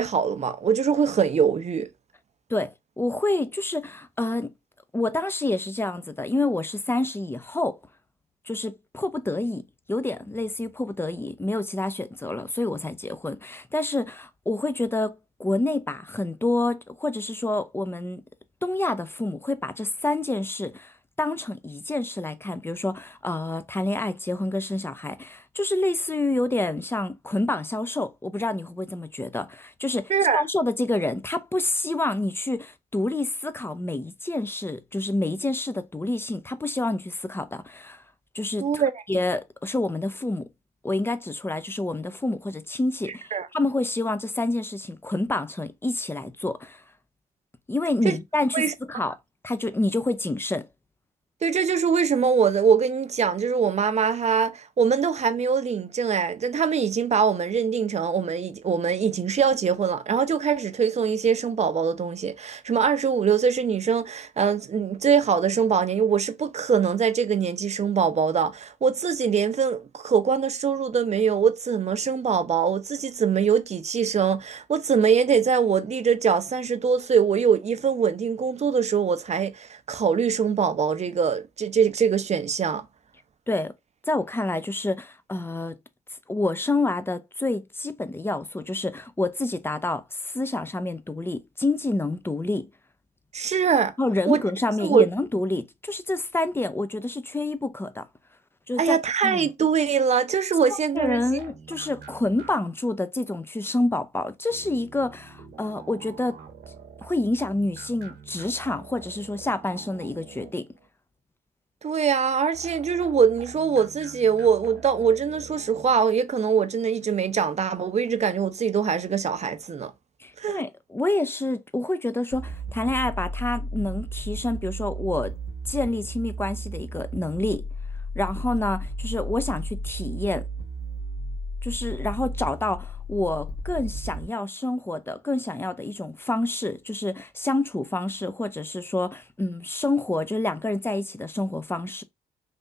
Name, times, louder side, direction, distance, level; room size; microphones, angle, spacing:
voice 1, 0.0-1.9 30.1-30.4 38.6-38.9 43.3-43.5 48.0-48.2 48.5-48.7 51.4-82.9 93.3-93.9 94.3-94.4 94.8-95.0 98.8-101.4 111.8-119.9 120.4-120.6, right 6 dB, 35° right, 0.6 m, -23 dB
voice 2, 2.5-4.5 4.9-7.8 8.5-18.2 18.6-38.0 38.3-38.8 39.1-40.5 40.8-46.8 47.7-49.1 49.4-50.7 83.5-83.7 84.1-85.8 86.3-92.7 94.0-98.0 98.7-99.0 99.2-99.5 100.9-106.4 107.0-110.7 120.2-125.3 125.7-127.7 128.1-130.5 131.6-142.0, left 2 dB, 10° left, 0.5 m, -28 dB
sound 1, 100.9-102.9 104.5-110.9 112.5-116.0, right 5 dB, 65° right, 1.1 m, -46 dB
sound 2, 122.3-134.2, right 1 dB, 70° left, 1.2 m, -34 dB
3.4 x 2.6 x 2.5 m
hypercardioid pair, 50°, 18 cm